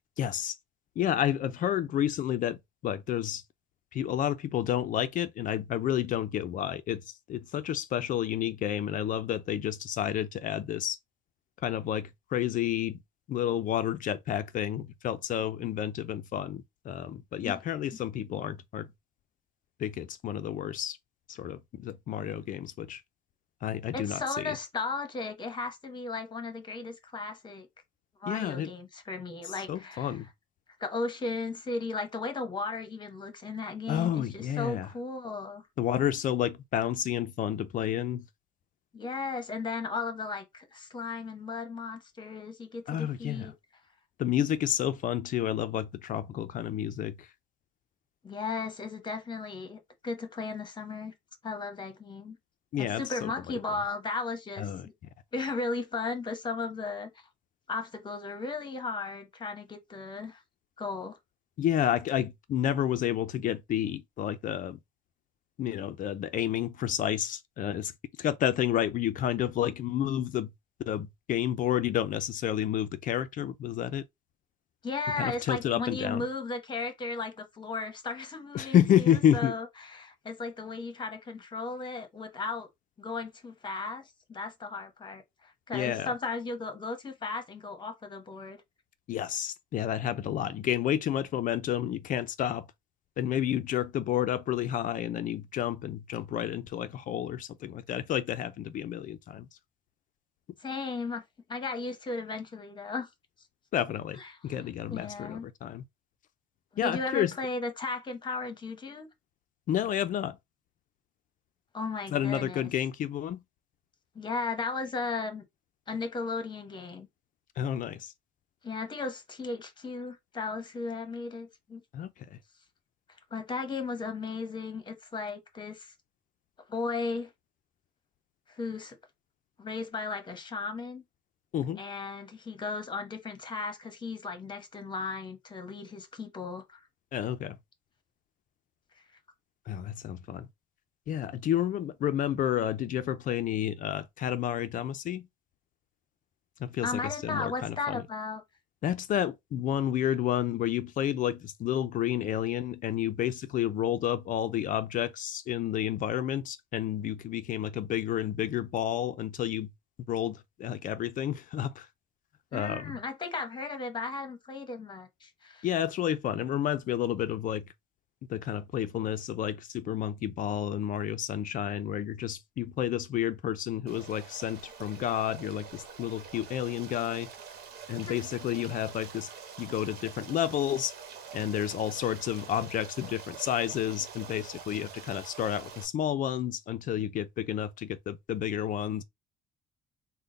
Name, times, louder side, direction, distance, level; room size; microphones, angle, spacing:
voice 1, 0.2-0.6 1.0-3.4 3.9-11.0 11.6-13.0 13.3-18.9 19.8-21.0 21.3-23.0 23.6-24.6 28.3-28.7 29.7-30.3 33.9-34.9 35.8-38.2 42.9-43.5 44.2-47.3 52.7-53.3 54.6-54.9 61.6-64.8 65.6-67.9 68.2-70.5 70.9-74.0 75.2-76.2 78.5-79.5 85.7-86.1 89.1-92.6 93.2-99.5 103.7-105.8 106.8-107.3 109.7-110.4 112.1-113.4 117.6-118.1 121.9-122.4 131.5-131.8 137.1-137.6 139.7-140.5 141.1-145.3 146.6-148.0 148.8-159.7 160.1-161.9 162.5-163.0 165.6-167.7 168.3-177.3 177.9-179.3 179.6-180.9 181.3-189.0, left 11 dB, 55° left, 0.4 m, -30 dB
voice 2, 23.9-27.7 28.2-30.2 30.8-35.6 38.9-43.5 48.2-51.1 51.4-52.4 52.8-54.9 55.3-57.1 57.7-60.4 60.8-61.2 74.8-82.7 83.0-88.6 100.6-101.2 101.5-103.1 104.1-104.4 104.9-105.5 106.7-109.1 111.7-112.7 114.1-115.4 115.9-117.1 118.6-121.8 123.3-125.9 126.7-127.3 128.5-129.0 129.6-131.0 131.8-136.8 146.8-148.4 162.5-165.7 178.0-178.2, left 4 dB, 25° left, 0.9 m, -36 dB
Stream, 173.9-185.8, right 6 dB, 70° right, 1.1 m, -46 dB
3.6 x 2.1 x 3.7 m
cardioid pair, 110°, 17 cm